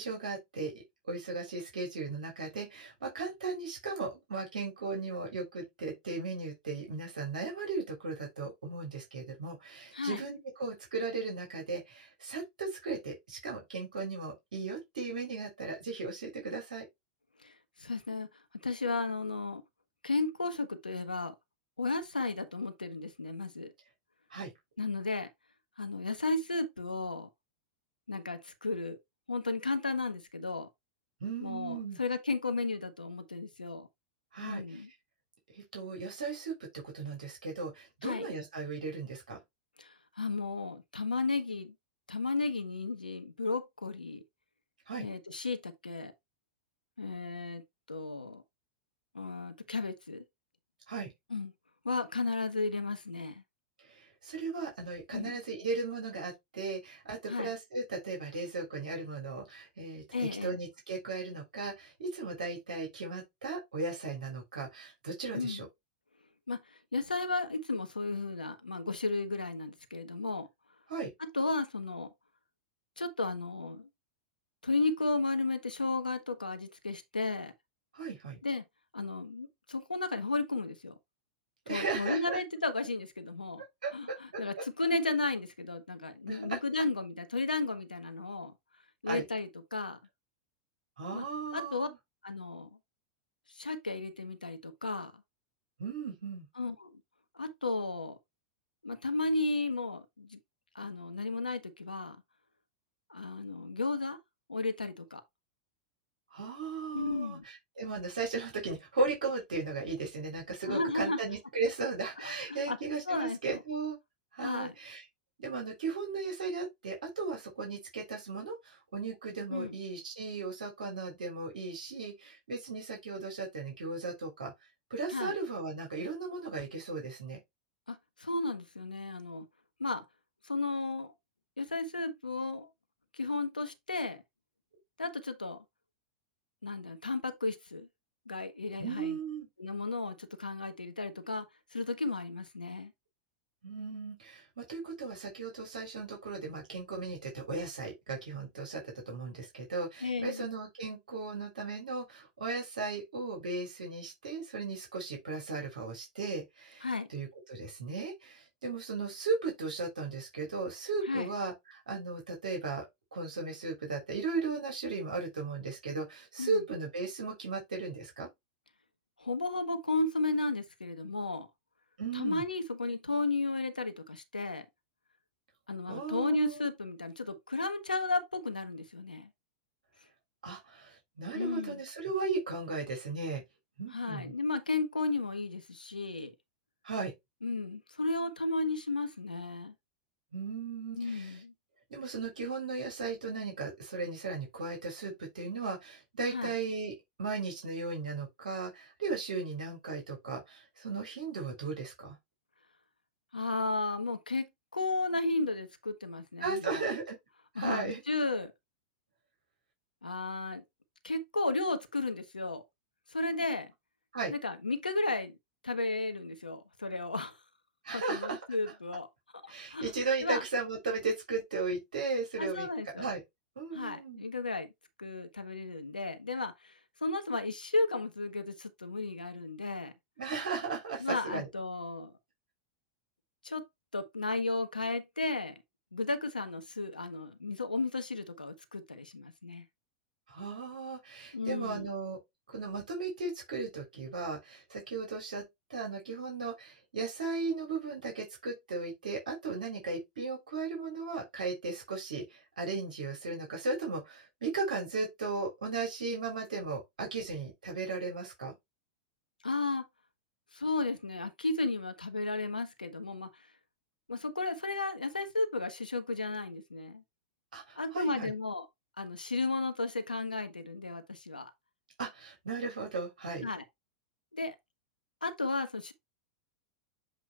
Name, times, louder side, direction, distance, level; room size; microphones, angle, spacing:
voice 1, 0.0-16.9 24.3-24.5 31.2-32.0 34.3-34.8 35.5-39.4 44.9-45.1 50.9-51.1 53.9-65.7 70.9-71.1 77.9-78.4 81.7-82.4 83.8-84.4 86.3-86.6 89.1-89.2 91.0-92.0 95.8-96.5 106.3-114.0 114.3-115.0 115.4-124.5 124.9-127.4 138.8-139.5 143.6-162.9 163.1-168.3 172.0-172.4 175.9-176.6 180.4-183.4 183.8-184.3 186.8-187.1 190.3-191.4 191.9-196.9 197.2-202.2 206.4-207.2 207.6-208.0 214.1-214.3 217.8-218.4 219.5-222.7 223.0-223.2 223.6-224.2 230.2-231.5 240.3-242.2 242.5-245.4 245.7-258.5 267.5-268.3 272.0-273.5, right 4 dB, 75° right, 3.4 m, -36 dB
voice 2, 17.8-18.3 18.6-19.6 20.0-21.3 21.8-23.7 24.8-25.3 25.8-27.3 28.1-29.0 29.3-30.7 31.4-33.9 34.4-34.9 38.0-38.3 39.8-41.7 42.1-44.2 45.0-46.1 47.0-47.6 47.9-48.4 49.1-50.2 51.3-51.5 51.8-53.4 55.1-55.4 57.3-57.5 60.1-60.6 65.3-65.7 66.5-66.6 66.9-70.5 71.2-72.1 73.0-73.9 74.6-77.5 78.4-78.6 78.9-80.9 81.7-83.6 83.9-88.5 89.0-90.0 91.1-91.2 91.5-91.9 92.2-92.7 93.5-95.1 96.6-97.0 97.3-98.2 98.8-100.4 100.7-102.2 103.1-104.2 104.5-105.2 106.9-107.4 110.7-111.2 112.2-112.8 113.1-113.6 114.4-114.7 119.5-119.8 125.1-125.3 127.9-129.4 129.8-130.0 130.4-131.1 131.6-132.7 133.1-134.2 135.0-135.6 136.6-137.9 138.3-139.2 139.6-141.4 141.7-142.9 150.0-150.5 156.8-157.1 161.1-161.3 166.4-166.6 169.2-171.5 172.1-174.6 175.7-179.3 181.3-181.8 183.9-186.3 187.4-189.7 191.0-191.5 196.3-196.5 203.3-204.5 204.7-206.9 207.5-208.5 210.0-210.6 211.0-212.6 213.1-213.7 214.3-215.4 215.6-217.4 217.9-219.1 219.4-219.9 220.2-220.4 222.4-223.1 223.7-224.7 225.0-226.7 227.0-229.9 231.0-232.1 233.4-233.6 233.9-235.5 235.9-239.6 241.3-241.9 259.4-259.8 260.5-263.3 264.1-267.0 267.8-268.7 269.0-271.5 273.4-273.6 274.3-274.5 275.2-275.9, left 3 dB, 90° left, 1.1 m, -34 dB
7.6 x 3.9 x 3.2 m
figure-of-eight pair, 90°, 4 cm